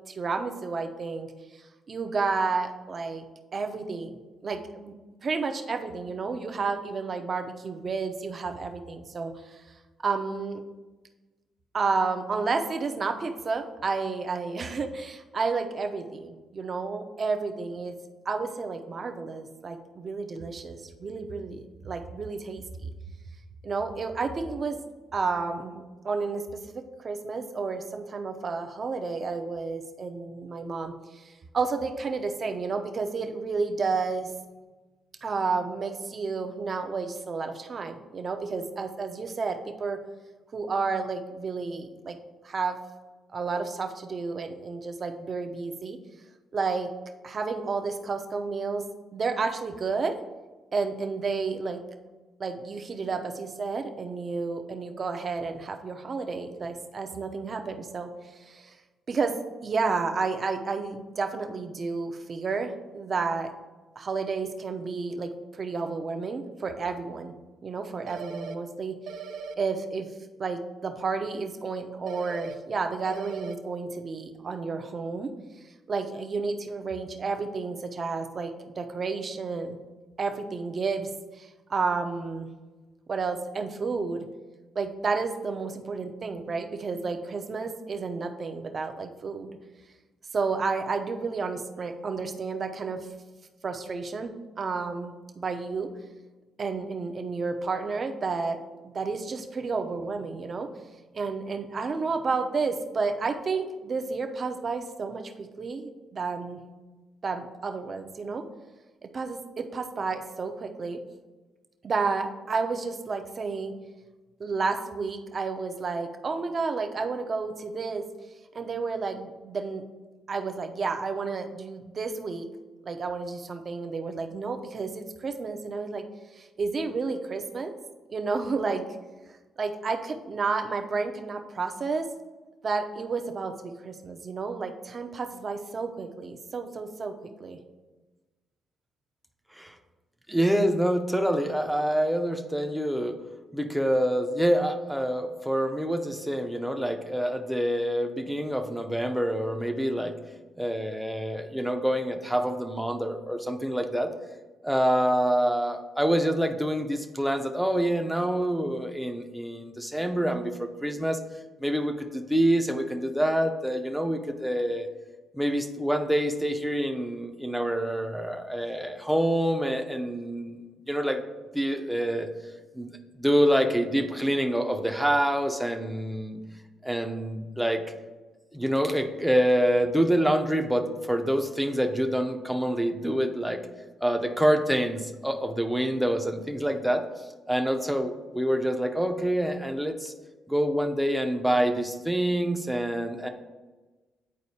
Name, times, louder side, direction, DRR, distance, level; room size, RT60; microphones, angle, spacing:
voice 1, 0.1-1.3 1.9-3.2 3.5-4.2 4.4-4.9 5.2-9.6 10.0-10.6 11.7-17.9 18.3-22.9 23.6-24.8 25.1-26.4 26.7-34.3 35.2-40.0 40.5-42.2 42.4-42.8 43.3-46.0 46.5-46.9 47.2-48.8 49.1-50.1 50.7-51.8 52.4-58.8 59.1-59.3 59.6-63.5 64.0-67.4 67.6-69.0 69.6-70.1 70.4-75.3 75.9-79.8 80.2-81.1 81.3-82.5 83.1-84.3 84.7-89.6 90.3-93.1 93.6-94.3 94.6-95.9 96.6-98.6 98.9-100.7 101.1-106.6 107.2-108.4 109.0-111.0 111.8-113.7 114.4-118.0 118.5-119.8 120.3-122.5 122.8-126.0 126.4-127.7 128.1-128.8 129.6-132.1 132.6-137.6, right 4 dB, 45° right, 5 dB, 0.7 m, -31 dB
sound 1, 68.1-68.5 69.1-69.5 72.1-72.5 73.1-73.5, right 6 dB, 80° right, 0.4 m, -38 dB
voice 2, 140.3-143.2 143.5-150.1 150.6-154.1 154.6-161.2 161.6-164.9 165.3-171.2 171.5-172.3 172.7-172.9 173.2-176.4 176.8-177.8 178.5-183.6 184.0-187.0 187.5-190.1 190.5-193.3, equal, 5° right, 4 dB, 0.6 m, -26 dB
9.7 x 4.2 x 2.8 m, 1.2 s
cardioid pair, 90°, 0 cm